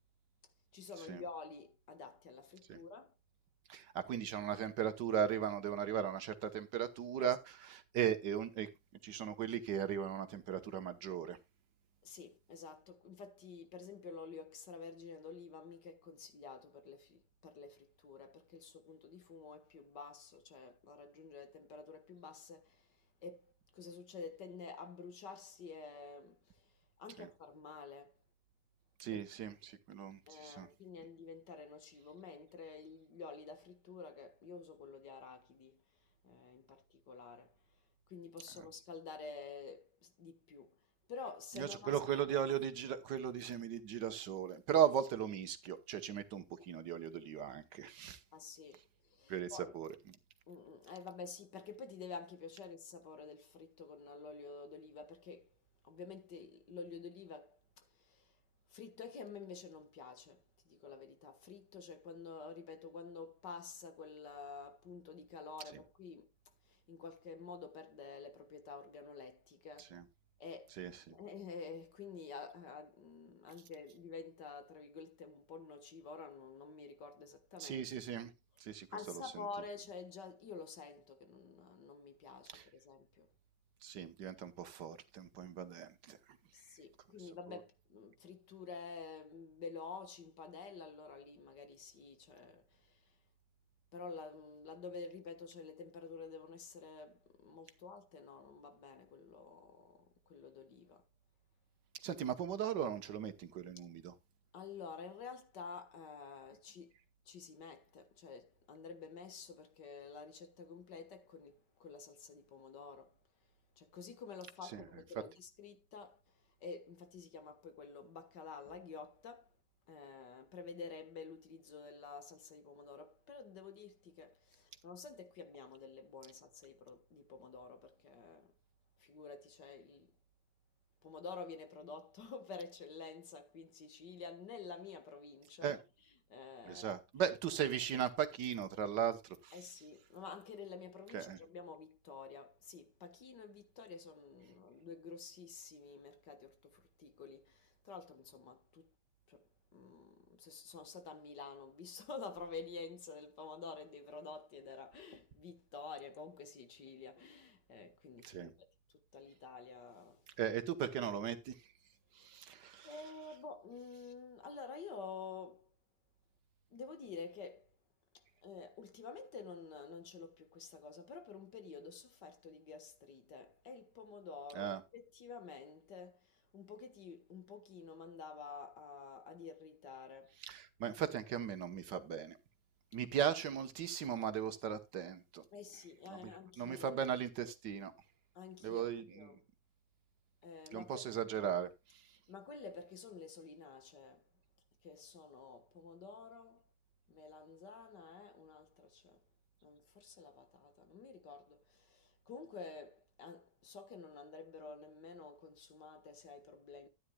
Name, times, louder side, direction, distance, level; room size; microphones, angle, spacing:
voice 1, 0.7-3.1 7.2-7.3 12.0-28.2 29.1-29.3 30.3-35.8 36.2-37.6 38.1-40.8 41.1-42.2 48.3-49.8 50.5-55.5 55.8-58.4 58.7-70.0 70.4-70.8 71.1-77.9 78.9-83.3 86.5-93.2 93.9-101.0 104.5-106.9 107.3-113.2 113.8-116.2 116.6-119.5 119.9-128.5 129.0-130.1 131.0-135.8 136.3-137.0 139.5-148.9 149.3-158.7 159.1-160.3 162.2-162.3 162.8-165.7 166.7-167.7 168.1-180.4 185.5-187.0 188.4-189.4 190.4-191.0 192.3-194.3 194.8-196.7 197.1-199.2 199.6-206.9, left 5 dB, 85° left, 2.2 m, -50 dB
voice 2, 3.7-8.7 9.0-11.4 27.2-27.3 29.0-30.7 41.6-48.2 49.3-49.9 69.9-70.0 70.8-71.1 77.6-78.3 78.6-78.9 82.5-82.6 83.8-86.2 102.0-104.1 114.7-114.8 135.6-135.8 136.7-139.5 141.1-141.4 158.2-158.5 160.4-161.5 162.2-162.9 174.6-174.8 180.4-182.3 182.9-185.4 186.1-186.3 186.6-187.9 188.6-189.0 190.7-191.7, right 9 dB, 90° right, 1.7 m, -37 dB
13.0 x 9.9 x 2.3 m
omnidirectional pair, 1.8 m